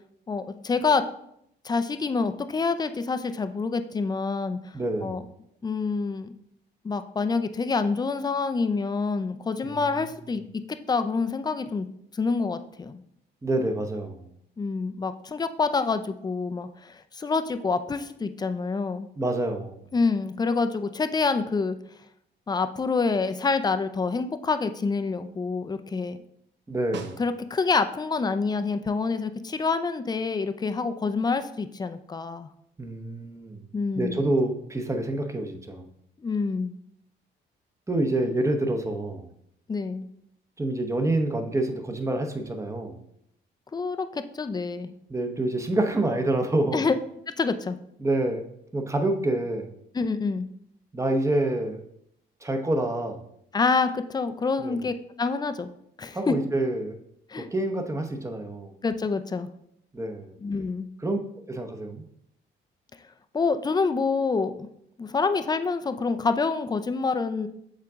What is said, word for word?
어 제가 자식이면 어떻게 해야 될지 사실 잘 모르겠지만 어 네네. 음 막 만약에 되게 안 좋은 상황이면 '거짓말할 음. 수도 있 있겠다.' 그런 생각이 좀 드는 것 같아요. 네네. 맞아요. 음 막 충격받아 가지고 막 쓰러지고 아플 수도 있잖아요. 맞아요. 음 그래 가지고 최대한 그 아 앞으로의 살 나를 더 행복하게 지내려고 이렇게 네. "그렇게 크게 아픈 건 아니야. 그냥 병원에서 이렇게 치료하면 돼." 이렇게 하고 거짓말할 수도 있지 않을까. 음. 네 음. 저도 비슷하게 생각해요 진짜. 음. 또 이제 예를 들어서 네. 좀 이제 연인 관계에서도 거짓말을 할 수 있잖아요. 그렇겠죠. 네. 네. 또 이제 심각한 건 아니더라도 그쵸, 그쵸. 네 뭐 가볍게 음음음. "나 이제 잘 거다." 아 그쵸. 그런 네. 게 가장 흔하죠. 하고 이제 뭐 게임 같은 거 할 수 있잖아요. 그쵸, 그쵸. 네. 음. 그런 거 어떻게 생각하세요? 어 저는 뭐 뭐 사람이 살면서 그런 가벼운 거짓말은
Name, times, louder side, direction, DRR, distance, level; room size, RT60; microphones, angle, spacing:
voice 1, 0.3-1.0 1.6-4.7 5.0-5.2 5.6-6.3 6.8-11.9 12.1-13.0 14.6-19.1 19.9-21.8 22.5-26.2 27.2-32.5 33.7-34.2 36.2-36.7 39.7-40.1 43.7-44.9 46.7-46.9 47.4-47.8 49.9-50.5 53.5-55.7 56.0-56.4 57.3-57.5 58.8-59.5 60.4-60.9 63.3-64.7 65.0-67.5, left 4 dB, 20° left, 10 dB, 0.5 m, -27 dB
voice 2, 4.7-5.3 9.6-10.1 13.4-14.3 19.2-19.8 26.7-27.2 32.8-33.6 34.0-35.9 37.9-39.3 40.6-43.0 45.1-46.9 48.0-48.4 48.7-49.7 50.9-51.8 52.4-53.2 54.6-54.8 56.1-57.0 57.4-58.7 59.9-60.3 61.0-61.2 61.5-62.0, right 1 dB, 15° right, 4 dB, 0.9 m, -27 dB
Snare drum, 26.9-27.8 32.3-32.4, right 7 dB, 65° right, 0.6 m, -41 dB
7.5 x 3.8 x 3.6 m, 0.73 s
cardioid pair, 90°, 20 cm